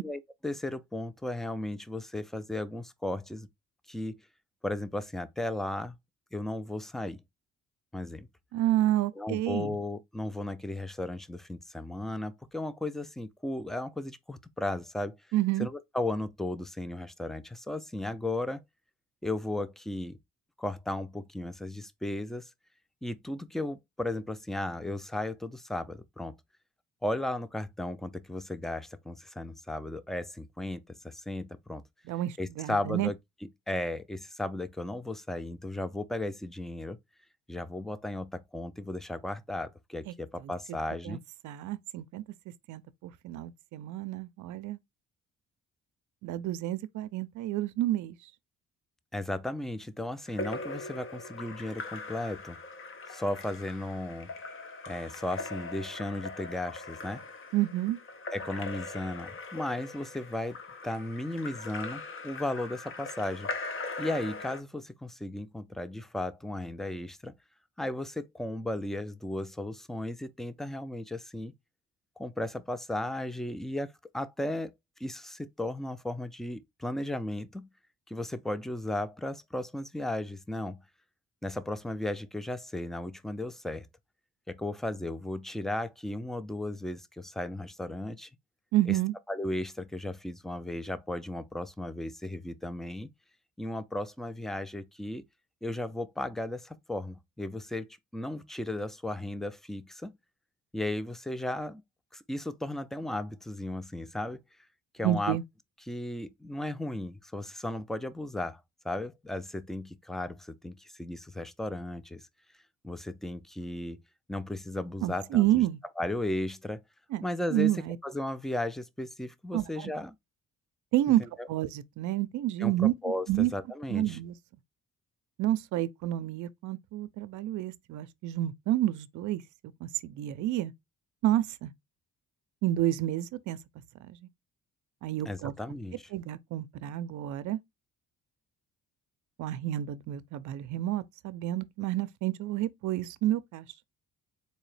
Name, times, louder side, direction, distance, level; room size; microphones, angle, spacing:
voice 1, 0.0-3.5 3.9-4.2 4.6-6.0 6.3-7.2 7.9-8.3 9.2-15.2 15.6-18.6 19.2-20.2 20.6-22.5 23.0-26.4 27.0-31.8 32.4-33.1 33.7-37.0 37.5-41.2 49.1-52.6 53.1-54.3 54.9-57.2 58.3-63.5 64.0-67.3 67.8-71.5 72.2-74.7 75.0-77.7 78.1-80.8 81.4-83.9 84.5-88.3 88.9-89.0 89.3-93.1 93.6-95.2 95.6-100.1 100.7-101.8 102.1-104.4 104.9-105.4 105.9-112.3 112.8-114.0 114.3-115.7 116.0-116.8 117.2-120.1 121.2-121.5 122.6-124.2 135.3-136.1, left 1 dB, ahead, 0.4 m, -35 dB
voice 2, 8.5-9.8 15.3-15.7 32.1-33.1 40.1-40.2 40.4-40.5 41.0-41.2 41.4-42.2 42.7-44.8 46.2-48.2 57.5-58.0 88.7-89.1 105.0-105.4 115.0-115.8 117.1-117.2 117.5-118.0 119.5-119.9 120.9-121.2 121.5-122.9 123.3-123.5 123.9-124.4 125.4-129.4 129.8-130.7 131.2-131.7 132.6-133.6 134.0-134.2 135.0-135.5 136.1-137.6 139.4-143.7, right 14 dB, 75° right, 0.5 m, -29 dB
Splash splatter / Drip / Trickle dribble, 50.3-64.6, left 3 dB, 45° left, 0.7 m, -41 dB
3.8 x 2.8 x 3.2 m
cardioid pair, 90°, 30 cm